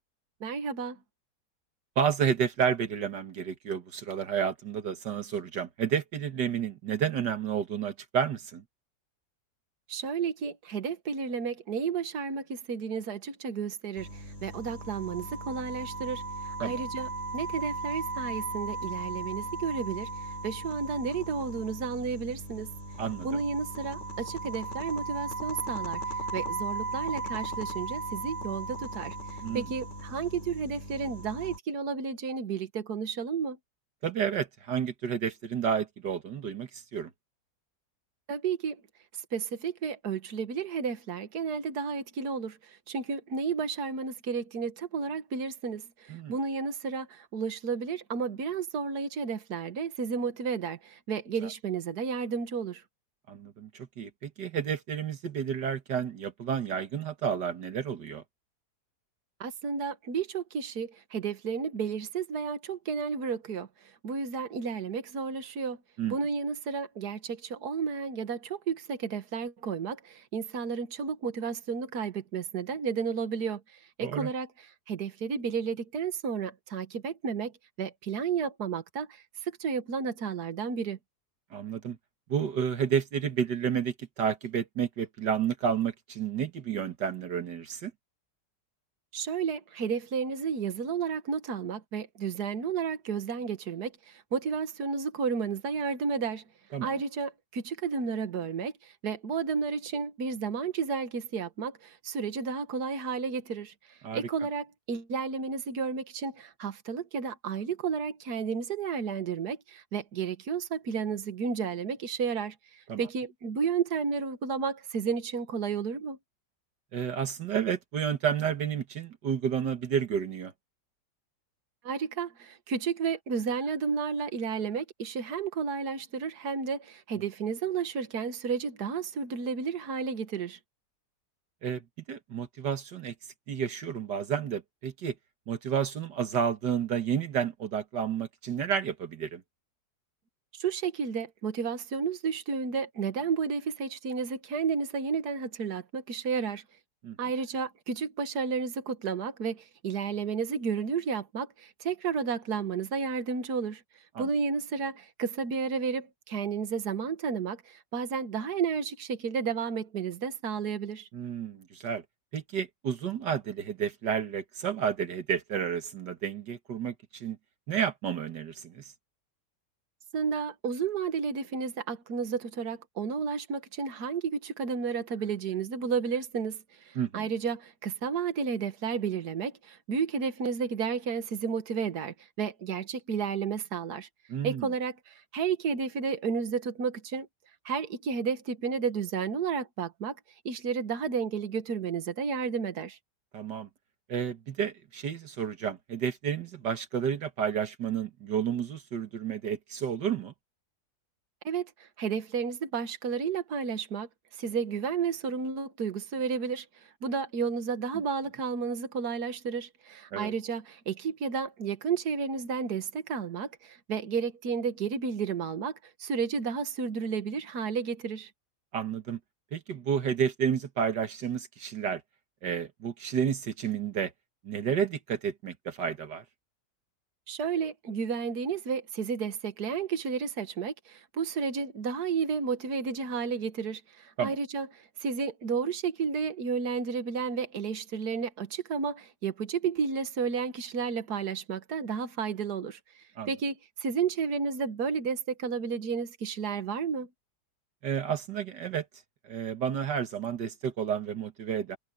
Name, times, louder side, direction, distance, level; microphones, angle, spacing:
voice 1, 0.4-1.0 9.9-22.7 23.2-26.0 26.3-33.6 38.3-38.8 39.3-52.8 59.4-65.8 66.1-74.5 74.9-77.5 77.8-81.0 89.1-96.4 96.8-116.2 121.8-130.6 140.5-146.6 147.2-153.8 154.2-161.1 170.1-184.1 184.4-187.3 187.7-190.2 190.5-193.0 201.5-218.3 227.3-247.1, right 6 dB, 65° right, 2.0 m, -32 dB
voice 2, 2.0-8.6 16.6-16.8 23.0-23.3 29.4-29.7 34.0-37.1 46.1-46.4 53.3-58.2 66.0-66.2 74.0-74.3 81.5-82.0 82.3-87.9 96.7-96.9 104.0-104.3 112.9-113.0 116.9-120.5 127.2-127.3 131.6-131.8 132.1-133.1 133.5-135.1 135.5-139.4 147.0-147.2 154.2-154.3 161.1-162.0 162.3-167.4 167.7-168.9 177.0-177.3 184.3-184.7 193.3-193.7 194.1-200.3 210.1-210.3 218.7-219.2 219.5-222.0 222.4-224.1 224.4-226.2 234.2-234.4 243.2-243.3 247.8-248.9 249.2-251.8, right 8 dB, 85° right, 2.0 m, -31 dB
sound 1, 14.0-31.6, right 2 dB, 40° left, 4.6 m, -37 dB
omnidirectional pair, 1.8 m